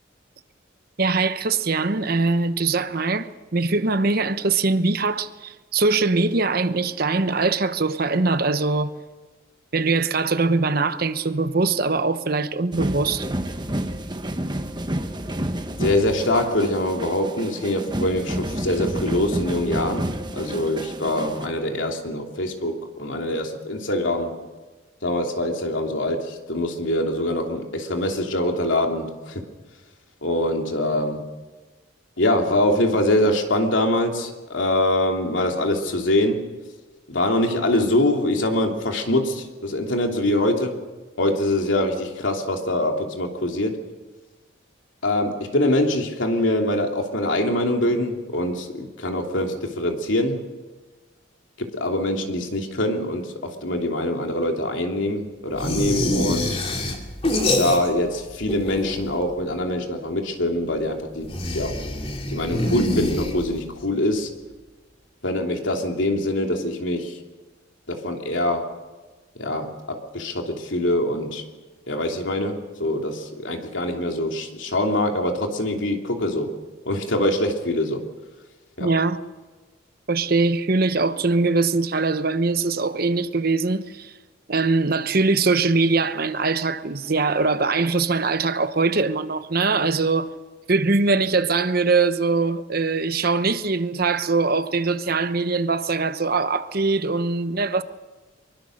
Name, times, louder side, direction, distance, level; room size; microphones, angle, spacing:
voice 1, 1.0-9.0 9.7-13.3 78.8-79.2 80.1-84.1 84.5-90.3 90.7-97.8, right 3 dB, 50° right, 0.9 m, -22 dB
sound 1, 12.7-21.5, right 1 dB, 20° right, 1.2 m, -29 dB
voice 2, 15.8-24.3 25.0-29.4 30.2-31.2 32.2-36.5 37.1-40.7 41.2-43.8 45.0-50.4 51.6-56.6 57.6-61.8 62.3-64.3 65.2-67.2 67.9-68.7 69.4-71.4 71.9-76.5 76.8-78.0 78.8-78.9, left 1 dB, 75° left, 3.0 m, -24 dB
sound 2, 55.6-58.2 58.4-59.2 61.2-63.8, left 1 dB, 30° left, 2.7 m, -25 dB
24.0 x 23.0 x 6.5 m
head